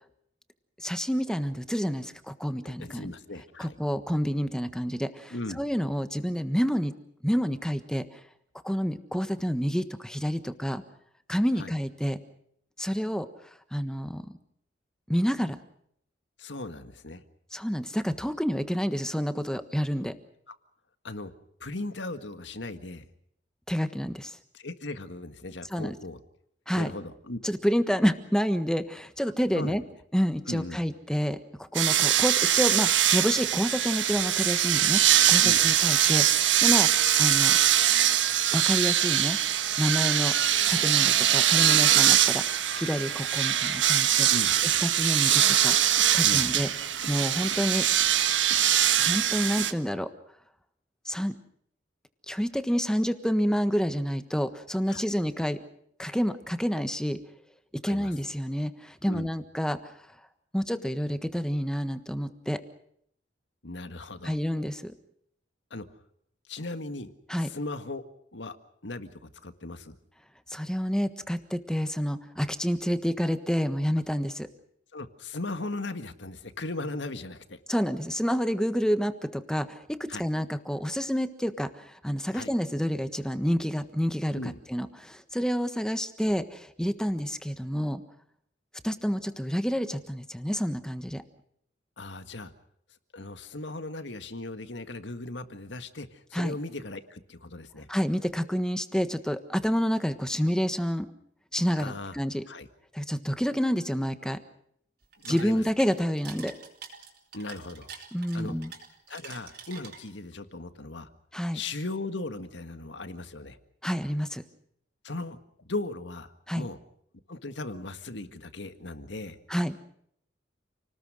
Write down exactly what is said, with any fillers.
写真みたいなんで写るじゃないですか、ここみたいな感じ。映りますね。はい。ここ、コンビニみたいな感じで。うん。そういうのを自分でメモにメモに書いて、ここのみ交差点を右とか左とか、紙に書はい。いて、それをあの、見ながらそうなんですね。そうなんです。だから遠くには行けないんですよ、そんなことをやるんで。あの、プリントアウトとかしないで手書きなんです。手で書くんですね、じゃあ、そうなんです。こうこう。なはい。るほど。うん。ちょっとプリンターなないんで、ちょっと手でそうなんね、うん、一応書うん。いて、ここのこう、こう一応ま、めぼしい交差点が一番分かりやすいんでね、交差うん。点書いて、で、まあ、あの、分かりやすいね、名前の建物とか買い物屋さんだったら、左ここみたいな感じで、うん。で、ふたつめ右とか書うん。くんで、もうほんとにほんとに何て言うんだろう、さん距離的にさんじゅっぷん未満ぐらいじゃないと、そんな地はい。図にかい書けま書けないし、行けないんで分かります。すよね。でもなうん。んか、もうちょっと色々行けたらいいななんて思ってなるほはい、いるど。んです。あの、ちなみに、はい。スマホはナビとか使ってます？それをね、使ってて、その空き地に連れて行かれて、もうやめたんです。そのスマホのナビだったんですね。車のナビじゃなくて。そうなんです。スマホで Google マップとか、いくつはい。かなんかこうお勧めっていうか、あの、探しはい。たんです、どれが一番人気が人気があるうん。かっていうの。それを探して入れたんですけれども、ふたつともちょっと裏切られちゃったんですよね、そんな感じで。ああ、じゃあ、すあの、スマホのナビが信用できないから Google マップで出して、そはい。れを見てから行くっていうことですね。はい、見て確認して、ちょっと頭の中でこうシミュレーションしながらってああ、感じ。はい。だからちょっとドキドキなんですよ、毎回。自分かります。分だけが頼りなんで。なるほど。うーあの、ん。ただ、今の聞いててちょっと思ったのは、はい。主要道路みたいなのはありますよね。はい、あります。その道路は、はい。もうほんとに多分まっすぐ行くだけなんではい。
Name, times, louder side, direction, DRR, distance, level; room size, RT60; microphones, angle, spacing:
voice 1, 0.8-3.1 3.6-6.9 7.2-8.2 8.6-10.8 11.3-12.2 12.8-13.3 13.7-14.3 15.1-15.6 17.5-20.1 23.7-24.4 25.7-25.9 26.7-26.9 27.4-29.8 30.1-35.0 35.3-36.9 37.2-37.6 38.5-39.4 39.8-40.3 40.7-44.3 44.6-45.8 46.1-46.7 47.1-47.9 49.0-50.1 51.0-51.3 52.3-55.6 56.0-57.2 57.8-59.8 60.5-62.6 64.2-64.9 67.3-67.5 70.5-74.5 77.7-88.0 88.8-91.2 96.3-96.5 97.9-101.1 101.5-102.4 102.9-104.4 105.3-106.5 108.1-108.7 111.3-111.6 113.8-114.4 116.5-116.7 119.5-119.7, equal, 5° left, 10 dB, 1.4 m, -28 dB
voice 2, 2.6-3.8 5.3-5.6 11.6-11.7 16.4-17.2 20.5-20.6 21.0-21.3 21.6-23.1 24.5-26.2 26.7-27.4 29.5-29.8 30.5-30.8 35.4-35.7 41.7-41.9 44.3-44.5 46.2-46.5 54.9-55.0 57.8-58.1 59.1-59.3 63.6-64.4 65.7-65.9 66.5-67.1 67.4-68.0 68.3-68.6 68.8-70.0 74.9-77.6 80.1-80.2 82.3-82.5 84.3-84.6 92.0-92.5 93.1-97.9 101.8-102.2 102.5-102.7 105.2-105.6 107.3-107.9 108.3-108.5 109.1-111.1 111.5-113.6 115.0-116.8 117.3-119.4, left 2 dB, 75° left, 10 dB, 1.8 m, -37 dB
sound 1, 31.7-49.7, right 11 dB, 85° right, 1.5 m, -23 dB
sound 2, 105.0-110.3, right 6 dB, 60° right, 5.2 m, -46 dB
29.0 x 19.5 x 6.5 m, 0.69 s
head